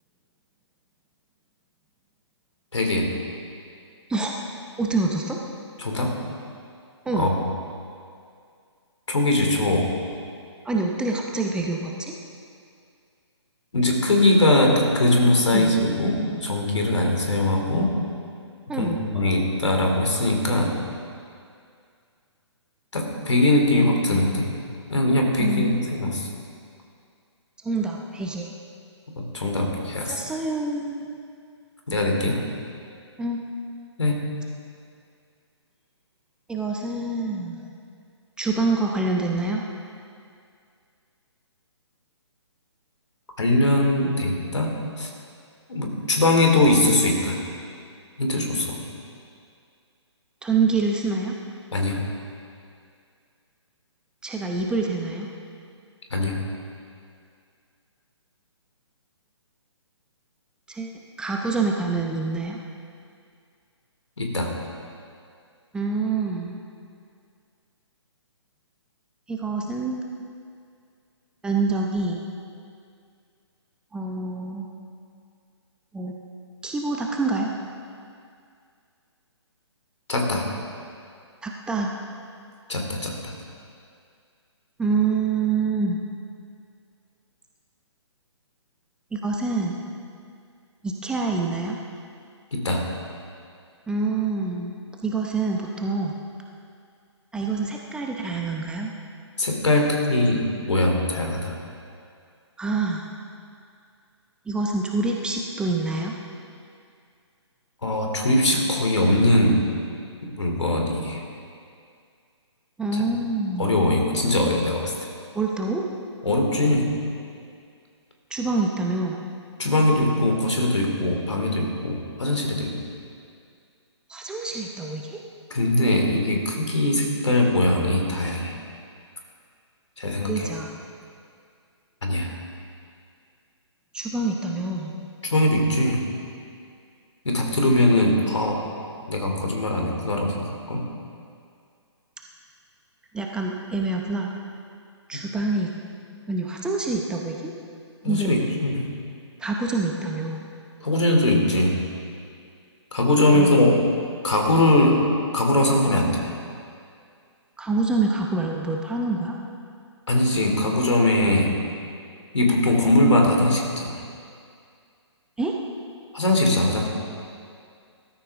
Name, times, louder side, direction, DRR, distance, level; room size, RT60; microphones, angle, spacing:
voice 1, 2.7-3.1 5.8-6.2 7.1-7.4 9.1-9.9 13.7-18.0 18.8-20.8 22.9-24.5 24.9-26.3 29.2-30.2 31.9-32.4 34.0-34.2 43.4-45.1 45.7-47.4 48.2-48.8 51.7-52.0 56.1-56.4 64.2-64.6 80.1-80.5 82.7-83.3 92.5-92.9 99.4-101.6 107.8-109.7 110.2-111.2 113.6-114.9 116.2-116.9 119.6-122.8 125.5-128.6 130.0-130.5 132.0-132.3 135.2-136.1 137.2-138.6 139.1-140.9 148.0-148.8 150.8-151.8 152.9-153.9 154.2-155.1 155.3-156.3 160.1-161.6 162.3-163.9 166.1-166.9, left 1 dB, 75° left, 2 dB, 2.9 m, -21 dB
voice 2, 4.8-5.4 7.1-7.3 10.6-12.1 15.5-15.8 18.7-19.0 25.4-25.8 27.6-28.5 30.0-31.1 33.2-33.4 36.5-37.6 38.4-39.6 50.4-51.3 54.2-55.3 60.7-62.6 65.7-66.6 69.3-70.1 71.4-72.2 73.9-74.7 75.9-76.1 76.6-77.5 81.4-81.9 84.8-86.0 89.1-89.8 90.8-91.8 93.9-94.7 95.0-96.2 97.3-98.9 102.6-103.1 104.5-106.2 112.8-113.8 115.3-115.8 118.3-119.2 124.1-125.2 130.3-130.7 133.9-135.0 143.1-144.3 145.1-145.7 146.3-147.5 148.0-148.4 149.4-150.4 153.3-153.6 157.6-159.4 165.4-165.6, right 3 dB, 5° right, 0 dB, 0.8 m, -26 dB
21.5 x 13.0 x 3.7 m, 2.3 s
figure-of-eight pair, 135°, 15 cm